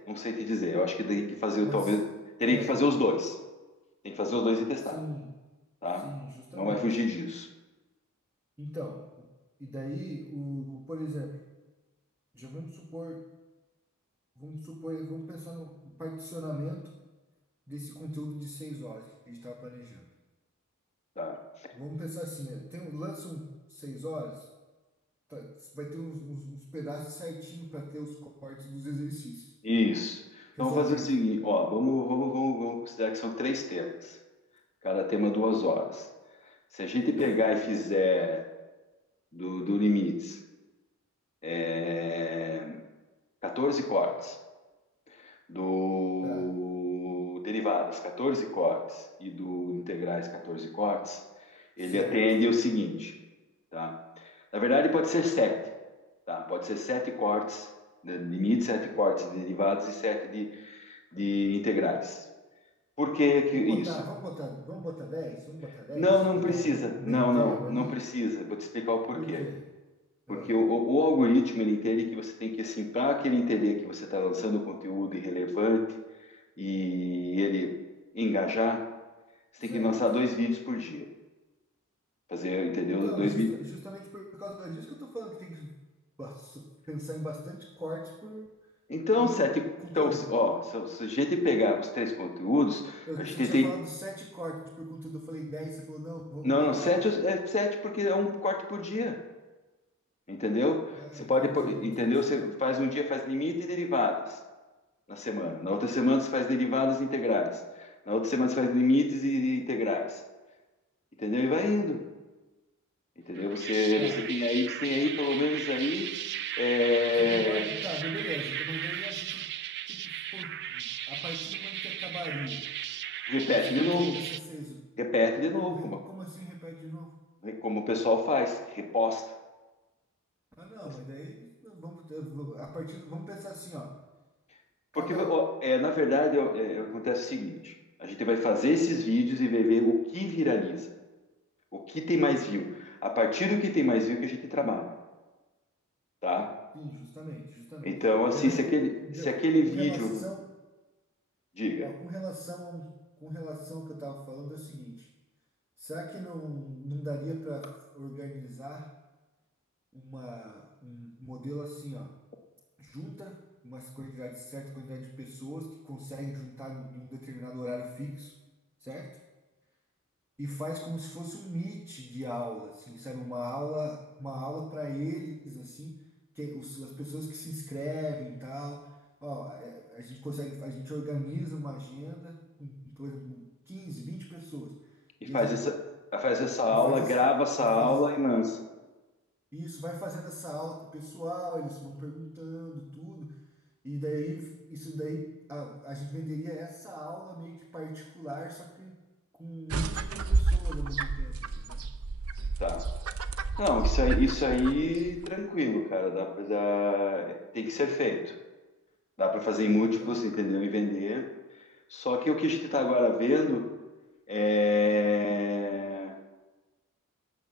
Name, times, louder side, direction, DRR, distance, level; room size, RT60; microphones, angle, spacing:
voice 1, 0.1-2.0 2.4-3.4 4.0-5.0 5.8-6.1 6.5-7.5 21.2-21.4 29.6-34.2 34.8-36.0 36.7-38.4 39.3-40.4 41.4-42.8 43.4-44.4 45.2-51.2 51.5-53.1 53.7-53.9 54.2-55.6 56.3-57.7 58.0-62.2 63.0-63.9 65.9-69.4 70.3-75.8 76.6-77.7 78.1-78.8 79.6-81.1 82.3-83.5 88.9-89.6 89.9-93.7 96.4-99.2 100.3-104.4 105.1-107.5 107.8-110.2 111.2-112.0 113.3-116.1 116.6-117.7 123.3-124.2 125.0-126.0 127.4-129.2 130.8-130.9 134.9-137.7 138.0-140.9 141.7-144.9 146.2-146.5 147.8-148.9 149.2-150.2 151.6-151.9 185.2-185.7 186.1-188.6 202.6-202.8 203.6-208.2 209.2-211.3 211.9-213.6 214.3-216.2, left 2 dB, 30° left, 4 dB, 1.4 m, -28 dB
voice 2, 1.6-2.0 2.4-2.8 4.8-5.3 5.9-6.9 8.6-9.3 9.6-11.4 12.3-13.2 14.4-16.9 17.7-20.1 21.7-24.5 25.3-29.5 30.5-31.1 37.0-37.3 46.2-46.5 51.8-52.2 63.5-68.0 69.1-69.6 70.3-70.5 79.6-79.9 83.0-85.7 86.2-88.5 89.2-89.5 89.8-90.2 93.1-97.0 101.0-102.2 114.0-114.3 117.2-119.5 119.8-122.6 123.5-124.9 125.6-127.2 130.6-134.0 134.9-135.3 146.7-147.9 148.3-148.7 149.0-149.3 149.7-150.5 151.8-152.9 153.2-155.1 155.8-158.9 159.9-162.1 162.8-168.3 168.8-169.1 170.4-176.0 176.3-178.9 179.2-184.8 185.2-185.6 186.7-187.1 187.6-188.0 189.5-193.4 193.8-199.0 199.3-201.9 209.6-210.2, equal, 10° right, -1 dB, 1.3 m, -39 dB
sound 1, 113.3-124.4, right 12 dB, 50° right, 0.4 m, -36 dB
sound 2, 199.7-205.3, right 3 dB, 90° right, 0.7 m, -30 dB
18.5 x 6.4 x 7.7 m, 1.2 s
head